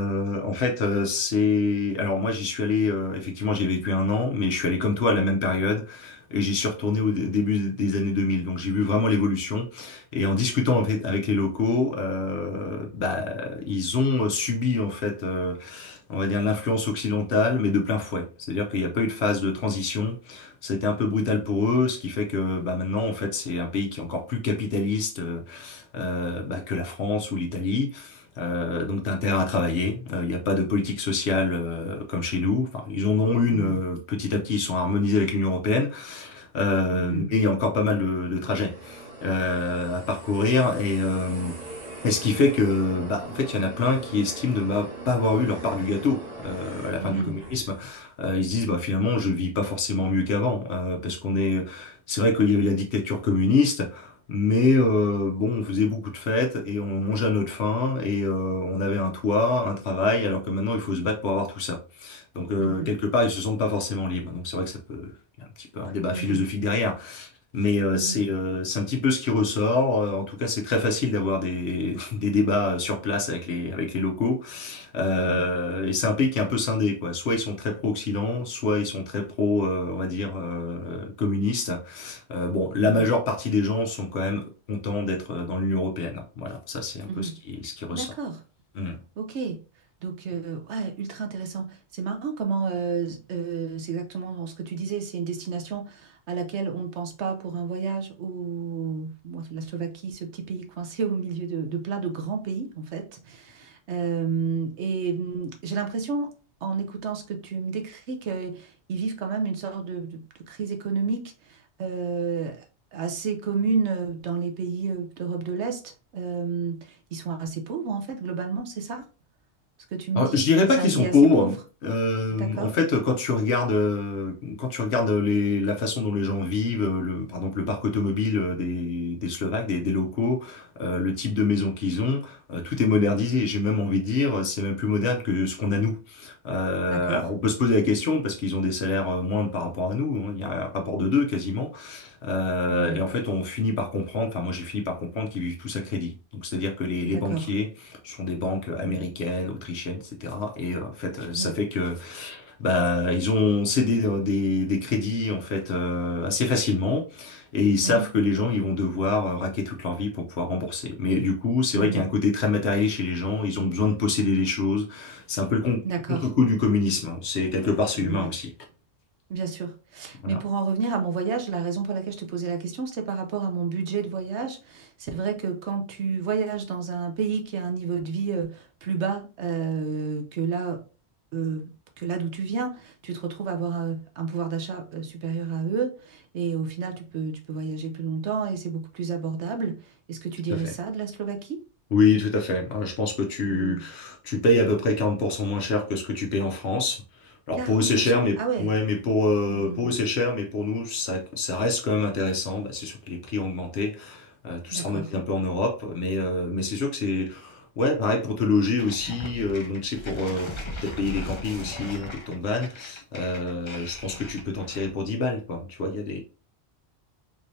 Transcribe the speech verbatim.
Euh, en fait, euh, c'est... Alors moi, j'y suis allé, euh, effectivement, j'ai vécu un an, mais je suis allé comme toi à la même période, et j'y suis retourné au dé- début des années deux mille. Donc j'ai vu vraiment l'évolution. Et en discutant en fait, avec les locaux, euh, bah, ils ont subi, en fait, euh, on va dire, l'influence occidentale, mais de plein fouet. C'est-à-dire qu'il n'y a pas eu de phase de transition. Ça a été un peu brutal pour eux, ce qui fait que bah, maintenant, en fait, c'est un pays qui est encore plus capitaliste euh, euh, bah, que la France ou l'Italie. Euh, donc tu as intérêt à travailler. Il n'y a pas de politique sociale euh, comme chez nous. Enfin, ils en ont une euh, petit à petit, ils sont harmonisés avec l'Union européenne. Euh, et il y a encore pas mal de, de trajets euh, à parcourir. Et, euh, et ce qui fait que, bah, en fait, il y en a plein qui estiment de ne pas avoir eu leur part du gâteau euh, à la fin du Mm. communisme. Euh, ils se disent, bah, finalement, je vis pas forcément mieux qu'avant, euh, parce qu'on est. C'est vrai qu'il y avait la dictature communiste, mais euh, bon, on faisait beaucoup de fêtes et on mangeait à notre faim et euh, on avait un toit, un travail, alors que maintenant, il faut se battre pour avoir tout ça. Donc, euh, Mhm. quelque part, ils se sentent pas forcément libres. Donc, c'est vrai que ça peut. Il y a un petit peu un débat Ouais. philosophique derrière. Mais euh, Mhm. c'est euh, c'est un petit peu ce qui ressort. Euh, en tout cas, c'est très facile d'avoir des, des débats sur place avec les, avec les locaux. Euh, et c'est un pays qui est un peu scindé, quoi. Soit ils sont très pro-Occident, soit ils sont très pro, euh, on va dire, euh, communistes. Euh, bon, la majeure partie des gens sont quand même contents d'être dans l'Union européenne. Voilà, ça c'est un peu ce Mhm. qui, ce qui ressort. D'accord. Mhm. Ok. Donc, euh, ouais, ultra intéressant. C'est marrant comment euh, euh, c'est exactement ce que tu disais. C'est une destination à laquelle on ne pense pas pour un voyage ou moi, la Slovaquie, ce petit pays coincé au milieu de, de plein de grands pays, en fait. Euh, et hum, j'ai l'impression, en écoutant ce que tu me décris, qu'ils vivent quand même une sorte de, de- de crise économique euh, assez commune euh, dans les pays euh, d'Europe de l'Est. Euh, ils sont assez pauvres, en fait, globalement, c'est ça? Ce que tu me Alors, je dis? dirais pas C'est qu'ils un sont pays assez pauvres. pauvre? Euh, en D'accord? fait, quand tu regardes, euh, quand tu regardes les, la façon dont les gens vivent, euh, le, par exemple le parc automobile euh, des, des Slovaques, des, des locaux, euh, le type de maison qu'ils ont, euh, tout est modernisé. J'ai même envie de dire, c'est même plus moderne que ce qu'on a nous. Euh, D'accord? alors, on peut se poser la question parce qu'ils ont des salaires euh, moindres par rapport à nous. Hein. Il y a un rapport de deux quasiment. Euh, et en Mhm. fait, on finit par comprendre, enfin moi j'ai fini par comprendre qu'ils vivent tous à crédit. Donc c'est-à-dire que les, les D'accord. banquiers sont des banques américaines, autrichiennes, et cetera. Et euh, en fait, euh, ça Mhm. fait que bah, ils ont cédé euh, des, des crédits en fait euh, assez facilement. Et ils savent Mhm. que les gens ils vont devoir euh, raquer toute leur vie pour pouvoir rembourser. Mais du coup, c'est vrai qu'il y a un Mhm. côté très matériel chez les gens. Ils ont besoin de posséder les choses. C'est un peu le con- D'accord. contre-coup du communisme, hein. C'est quelque part c'est humain Ouais. aussi. Bien sûr. Mais Voilà. pour en revenir à mon voyage, la raison pour laquelle je te posais la question, c'était par rapport à mon budget de voyage. C'est vrai que quand tu voyages dans un pays qui a un niveau de vie euh, plus bas euh, que là, euh, que là d'où tu viens, tu te retrouves à avoir un, un pouvoir d'achat euh, supérieur à eux. Et au final, tu peux, tu peux voyager plus longtemps et c'est beaucoup plus abordable. Est-ce que tu Tout à dirais fait. ça de la Slovaquie? Oui, tout à fait. Euh, Je pense que tu, Mm. tu payes à peu près quarante pour cent moins cher que ce que tu payes en France. Alors pour eux c'est cher, quarante pour cent. mais Ah ouais. ouais, mais pour, euh, pour eux c'est cher, mais pour nous ça, ça reste quand même intéressant. Bah, c'est sûr que les prix ont augmenté, euh, tout s'harmonise D'accord. un peu en Europe, mais, euh, mais c'est sûr que c'est ouais pareil pour te loger aussi. Euh, donc c'est pour euh, peut-être payer les campings aussi avec ton van. Euh, je pense que tu peux t'en tirer pour dix balles quoi. Tu vois, il y a des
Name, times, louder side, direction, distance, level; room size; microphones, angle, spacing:
voice 1, 0.0-41.6 42.0-65.1 65.6-88.1 88.7-89.0 120.1-121.6 121.8-168.5 170.2-170.4 190.5-190.7 191.9-210.5 210.8-216.2, left 3 dB, 75° left, 0.9 m, -25 dB
voice 2, 33.5-33.8 36.9-37.3 47.0-47.4 62.6-62.9 66.1-66.4 67.9-68.2 75.2-75.4 82.8-83.1 87.1-87.3 87.6-88.4 89.2-89.6 90.0-91.7 91.9-106.3 106.6-110.2 110.5-111.2 111.5-112.6 112.9-119.0 119.9-120.5 120.8-121.5 122.4-122.7 136.9-137.2 142.7-143.0 147.0-147.5 148.8-149.1 151.3-151.5 157.8-158.1 161.7-162.0 165.8-166.3 168.0-168.3 169.3-180.8 181.3-181.7 182.0-189.8 190.1-191.6 193.4-193.8 197.6-198.7 199.5-199.8 204.7-205.1, right 5 dB, 85° right, 1.0 m, -30 dB
sound 1, 38.2-48.0, right 2 dB, 40° right, 1.0 m, -41 dB
sound 2, 208.8-215.0, left 1 dB, 35° left, 0.6 m, -38 dB
3.7 x 2.7 x 3.1 m
omnidirectional pair, 1.1 m